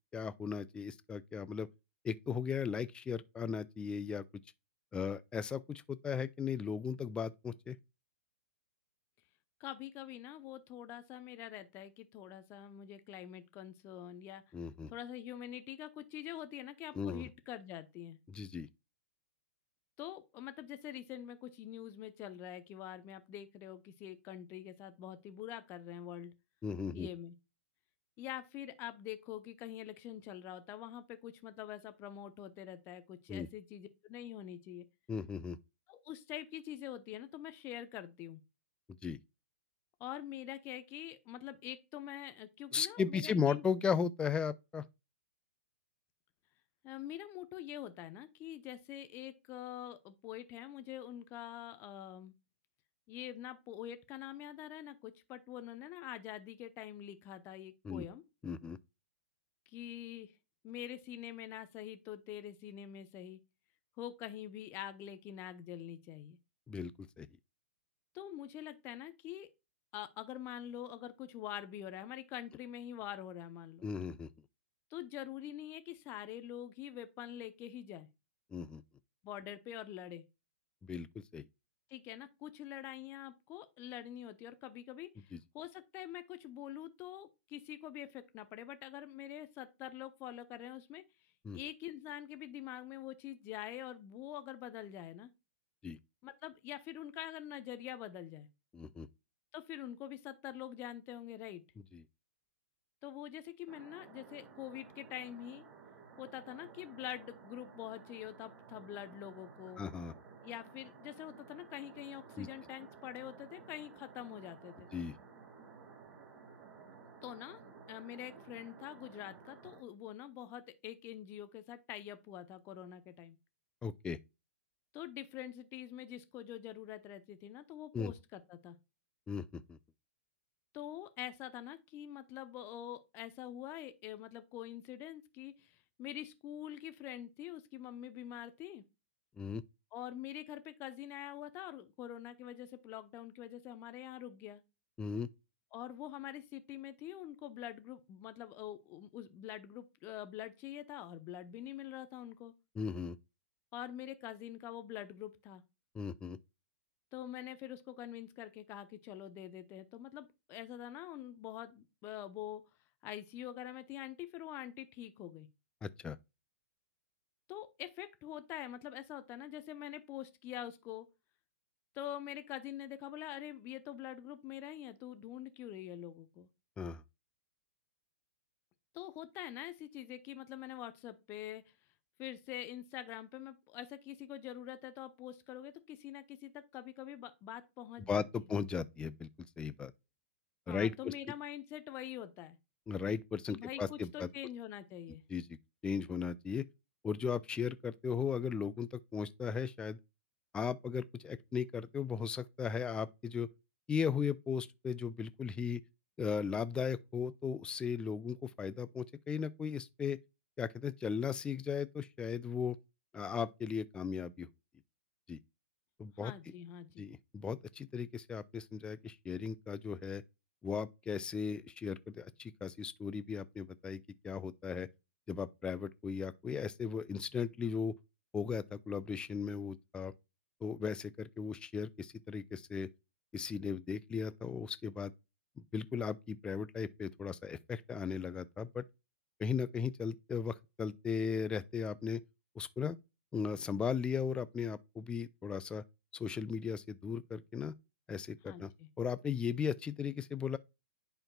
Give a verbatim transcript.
क्या होना चाहिए इसका क्या मतलब एक तो हो गया लाइक शेयर आना चाहिए या कुछ अ, ऐसा कुछ होता है कि नहीं लोगों तक बात पहुँचे? कभी कभी ना वो थोड़ा सा मेरा रहता है कि थोड़ा सा मुझे क्लाइमेट कंसर्न या हुँ, हुँ। थोड़ा सा ह्यूमैनिटी का कुछ चीजें होती है ना कि आपको हुँ, हिट कर जाती हैं। जी, जी। तो मतलब जैसे रिसेंट में कुछ न्यूज में चल रहा है कि वार में आप देख रहे हो किसी एक कंट्री के साथ बहुत ही बुरा कर रहे हैं वर्ल्ड हुँ, हुँ, हुँ। ये में, या फिर आप देखो कि कहीं इलेक्शन चल रहा होता है वहां पे कुछ मतलब ऐसा प्रमोट होते रहता है कुछ हुँ, ऐसी चीजें जो नहीं होनी चाहिए। हुँ, हुँ, हुँ। तो उस टाइप की चीजें होती है ना तो मैं शेयर करती हूँ। जी। और मेरा क्या है कि मतलब एक तो मैं क्योंकि ना उसके मेरा पीछे ये मोट्टो क्या होता है आपका? अ, मेरा मोटो ये होता है ना कि जैसे एक पोएट है मुझे उनका अ, ये ना पोएट का नाम याद आ रहा है ना कुछ, बट वो उन्होंने ना आजादी के टाइम लिखा था एक हुँ, पोयम हुँ, हुँ। कि मेरे सीने में ना सही तो तेरे सीने में सही, हो कहीं भी आग लेकिन आग जलनी चाहिए। बिल्कुल सही। तो मुझे लगता है ना कि अ, अगर मान लो अगर कुछ वार भी हो रहा है हमारी कंट्री में ही वार हो रहा है मान लो, हुँ, हुँ, हुँ, हुँ। तो जरूरी नहीं है कि सारे लोग ही वेपन लेके ही जाए हुँ, हुँ, हुँ। बॉर्डर पे और लड़े। बिल्कुल सही। ठीक है ना, कुछ लड़ाइयाँ आपको लड़नी होती है और कभी-कभी जी, जी। हो सकता है मैं कुछ बोलूँ तो किसी को भी इफ़ेक्ट ना पड़े, बट अगर मेरे सत्तर लोग फॉलो कर रहे हैं उसमें हुँ, एक इंसान के भी दिमाग में वो चीज़ जाए और वो अगर बदल जाए ना, जी। मतलब या फिर उनका अगर नज़रिया बदल जाए, हुँ, हुँ। तो फिर उनको भी सत्तर लोग जानते होंगे, राइट? जी। तो वो जैसे कि मैंने ना जैसे कोविड के टाइम ही होता था ना कि ब्लड ग्रुप बहुत चाहिए होता था ब्लड लोगों को, हाँ, हाँ। या फिर जैसे होता था ना कहीं कहीं जी, ऑक्सीजन जी। टैंक्स पड़े होते थे कहीं खत्म हो जाते थे। जी। तो ना अ, मेरा एक फ्रेंड था गुजरात का, तो उ- वो ना बहुत एक एनजीओ के साथ टाई अप हुआ था कोरोना के टाइम। ओके। तो डिफरेंट सिटीज में जिसको जो जरूरत रहती थी ना तो वो हुँ, पोस्ट करता था। हुँ, हुँ, हुँ, हुँ। तो ऐसा था ना कि मतलब अ, ऐसा हुआ ए, ए, मतलब कोइंसिडेंस कि मेरी स्कूल की फ्रेंड थी उसकी मम्मी बीमार थी हुँ, और मेरे घर पे कजिन आया हुआ था और कोरोना की वजह से लॉकडाउन की वजह से हमारे यहाँ रुक गया। हुँ। और वो हमारी सिटी में थी, उनको ब्लड ग्रुप मतलब अ, उ- उस ब्लड ग्रुप ब्लड चाहिए था और ब्लड भी नहीं मिल रहा था उनको। हुँ, हुँ। और मेरे कजिन का वो ब्लड ग्रुप था। हुँ, हुँ। तो मैंने फिर उसको कन्विंस करके कहा कि चलो दे देते हैं। तो मतलब ऐसा था ना उन बहुत अ, वो आईसीयू वगैरह में थी आंटी, फिर वो आंटी ठीक हो गई। अच्छा। तो इफेक्ट होता है, मतलब ऐसा होता है ना जैसे मैंने पोस्ट किया उसको, तो मेरे कजिन ने देखा, बोला अरे ये तो ब्लड ग्रुप मेरा ही है, तू ढूंढ क्यों रही है लोगों को। हाँ। तो होता है ना ऐसी चीजें कि मतलब मैंने व्हाट्सएप पे फिर से इंस्टाग्राम पे मैं ऐसा किसी को जरूरत है तो आप पोस्ट करोगे तो किसी ना किसी तक कभी कभी बा, बात पहुंच बात तो जाती है। पहुँच जाती है, बिल्कुल सही बात। हाँ, राइट तो पर्सन मेरा माइंडसेट वही होता है राइट पर्सन कि के भाई पास ये कुछ तो बात चेंज होना चाहिए। जी, जी, चेंज होना चाहिए और जो आप शेयर करते हो अगर लोगों तक पहुँचता है शायद आप अगर कुछ एक्ट नहीं करते हो, हो सकता है आपके जो किए हुए पोस्ट पे जो बिल्कुल ही अ, लाभदायक हो तो उससे लोगों को फ़ायदा पहुँचे। कहीं न कोई इस पे क्या कहते हैं चलना सीख जाए तो शायद वो अ, आपके लिए कामयाबी होगी। जी। तो बहुत हाँ ही जी, हाँ जी। जी, बहुत अच्छी तरीके से आपने समझाया कि शेयरिंग का जो है, वो आप कैसे शेयर करते हैं। अच्छी खासी स्टोरी भी आपने बताई कि क्या होता है, जब आप प्राइवेट कोई या कोई ऐसे वो इंसिडेंटली जो हो गया था कोलैबोरेशन में वो था, तो वैसे करके वो शेयर किसी तरीके से किसी ने देख लिया था और उसके बाद बिल्कुल आपकी प्राइवेट लाइफ़ पे थोड़ा-सा इफ़ेक्ट आने लगा था। बट कहीं न कहीं चलते वक़्त, चलते रहते आपने उसको ना अ, सँभाल लिया और अपने आप को भी थोड़ा-सा सोशल मीडिया से दूर करके ना ऐसे हाँ करना। जी। और आपने ये भी अच्छी तरीके से बोला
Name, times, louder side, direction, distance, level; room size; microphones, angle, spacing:
voice 1, 0.1-1.7 2.0-4.2 4.9-7.8 14.5-14.9 16.9-17.3 18.3-18.7 26.6-27.1 33.3-33.5 35.1-35.6 39.0-39.2 42.7-44.8 57.8-58.1 58.4-58.8 66.7-66.9 67.2-67.3 73.8-74.3 78.5-78.8 80.9-81.1 81.3-81.4 85.3-85.4 91.4-91.6 95.8-96.0 98.7-99.1 101.9-102.0 109.8-110.1 112.4-112.5 114.9-115.1 123.8-124.2 127.9-128.1 129.3-129.8 139.4-139.6 145.0-145.3 152.8-153.2 155.9-156.4 165.8-166.2 176.8-177.0 188.1-189.3 189.6-189.9 190.7-191.1 192.9-194.3 195.3-195.5 195.8-196.7 197.0-200.0 200.5-203.5 203.9-205.8 206.2-210.2 210.6-212.8 213.1-214.5 215.3-215.4 216.0-216.3 217.0-220.2 220.6-224.9 225.3-227.9 228.3-230.1 230.6-232.9 233.3-235.1 235.7-238.8 239.4-242.2 242.6-243.0 243.3-245.8 246.1-247.7 248.1-248.7 249.0-250.6, left 6 dB, 10° left, 0.4 m, -37 dB
voice 2, 9.6-14.4 14.9-18.2 20.0-26.3 26.9-27.3 28.2-34.9 35.9-38.4 40.0-43.6 46.8-52.3 53.1-58.2 59.7-60.3 60.6-63.4 64.0-66.4 68.1-69.5 69.9-73.8 74.9-78.1 79.2-80.2 81.9-91.0 91.5-95.3 96.2-98.5 99.5-101.6 103.0-105.6 106.2-109.8 110.4-114.9 117.2-117.6 117.9-123.4 124.9-128.8 130.7-135.7 136.0-138.8 139.9-144.6 145.7-152.5 153.7-155.6 157.1-162.6 163.0-165.5 167.5-171.0 171.9-176.5 178.9-181.6 182.2-188.5 190.7-192.6 193.5-195.2 216.2-217.0 248.4-248.9, left 12 dB, 30° left, 0.8 m, -45 dB
sound 1, 103.7-119.8, right 5 dB, 25° right, 4.5 m, -55 dB
10.5 x 4.4 x 2.3 m
figure-of-eight pair, 115°, 8 cm